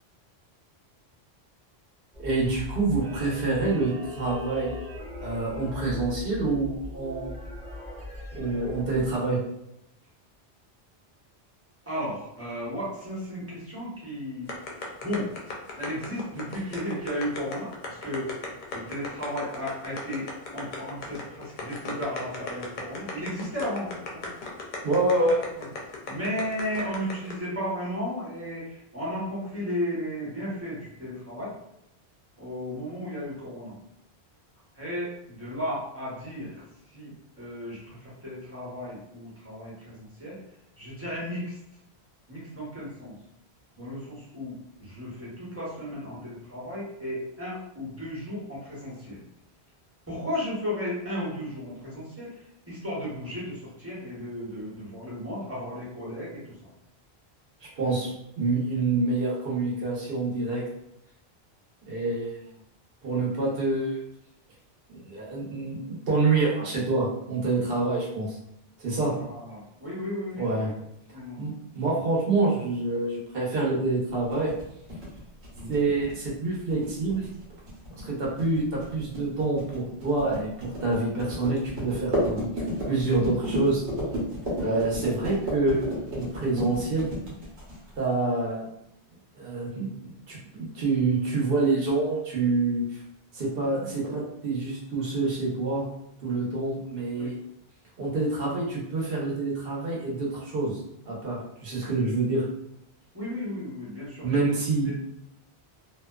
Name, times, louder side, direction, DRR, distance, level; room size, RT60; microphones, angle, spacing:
sound 1, 2.1-9.1, left 2 dB, ahead, 0.6 m, -39 dB
voice 1, 2.2-4.7 5.2-7.4 8.3-9.4 24.8-25.4 57.8-60.6 61.9-62.5 63.0-64.0 64.9-68.4 68.8-69.1 70.4-70.7 71.4-74.5 75.7-77.3 77.9-82.5 82.9-83.8 84.6-87.1 88.0-88.7 89.4-93.0 93.3-95.9 96.2-97.3 98.0-100.8 101.0-102.4 104.2-104.9, right 3 dB, 65° right, -5 dB, 1.0 m, -27 dB
voice 2, 11.9-14.5 15.0-15.3 15.8-18.3 18.7-24.2 25.5-25.7 26.1-31.5 32.4-33.8 34.7-36.6 36.9-40.4 40.8-41.6 42.3-43.1 43.8-49.2 50.1-56.7 68.9-70.7 71.1-71.4 75.5-75.8 83.1-83.3 84.6-84.7 93.6-93.8 97.2-97.3 103.1-104.4 104.8-104.9, equal, 15° right, -8 dB, 0.9 m, -34 dB
sound 2, 14.5-27.3, left 3 dB, 55° left, 0.6 m, -36 dB
sound 3, 74.3-88.0, equal, 85° right, 1.2 m, -32 dB
2.5 x 2.2 x 2.3 m, 0.79 s
omnidirectional pair, 1.1 m